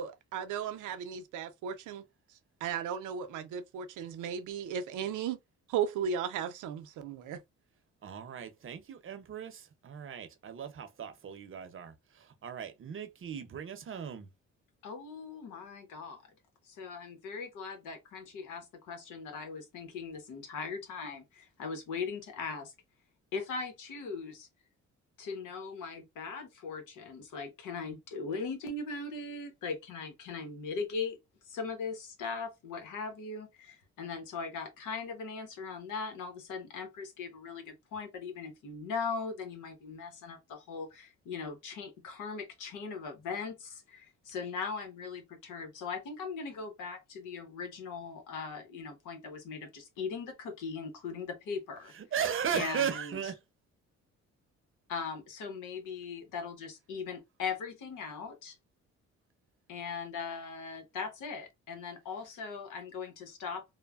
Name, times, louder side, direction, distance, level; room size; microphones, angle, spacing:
voice 1, 0.0-2.1 2.6-5.4 5.7-7.4, right 7 dB, 85° right, 0.6 m, -35 dB
voice 2, 8.0-14.3 51.9-53.4, right 8 dB, 45° right, 0.7 m, -37 dB
voice 3, 14.8-16.2 16.6-22.7 23.3-24.5 25.2-31.2 31.4-51.9 52.5-53.3 54.9-58.6 59.7-63.6, left 5 dB, 85° left, 1.0 m, -39 dB
3.1 x 2.1 x 2.3 m
cardioid pair, 90°, 30 cm